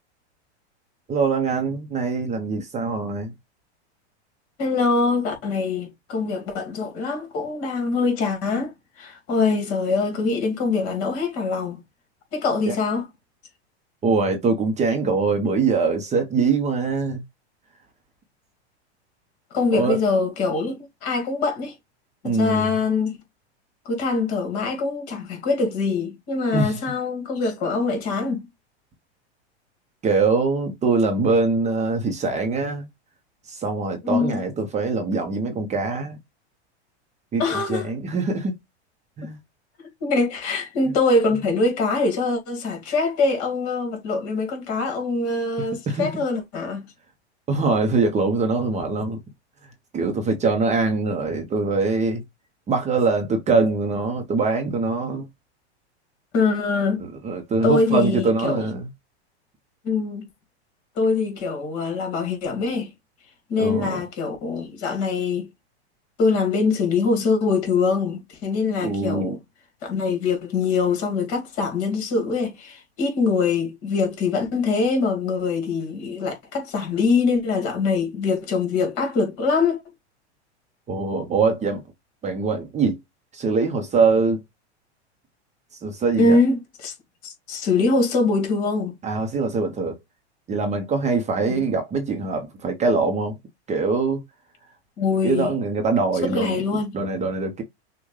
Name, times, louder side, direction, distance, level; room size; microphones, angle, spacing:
voice 1, 1.1-3.3 12.7-12.8 14.0-17.2 19.7-20.0 22.2-22.7 26.5-26.8 30.0-32.9 33.5-36.2 37.3-38.5 39.2-39.4 45.9-46.1 47.5-49.2 49.9-52.2 52.7-55.3 57.2-58.9 63.6-64.0 68.8-69.4 80.9-81.8 82.2-83.0 83.3-84.4 85.8-86.4 89.0-90.0 90.5-93.4 93.7-94.2 95.2-96.6 96.9-97.6, right 4 dB, 20° right, 1.0 m, -23 dB
voice 2, 4.6-8.7 9.0-11.8 12.3-13.1 19.5-21.7 22.2-23.2 23.8-28.5 34.0-34.4 37.4-37.9 39.8-46.9 56.3-57.1 57.6-58.7 59.8-60.3 61.0-62.9 63.5-65.5 66.2-69.4 69.8-79.8 86.2-86.9 87.2-89.0 91.5-91.6 95.0-95.5 96.3-97.0, left 4 dB, 45° left, 2.6 m, -23 dB
6.3 x 2.6 x 3.3 m
hypercardioid pair, 130°, 34 cm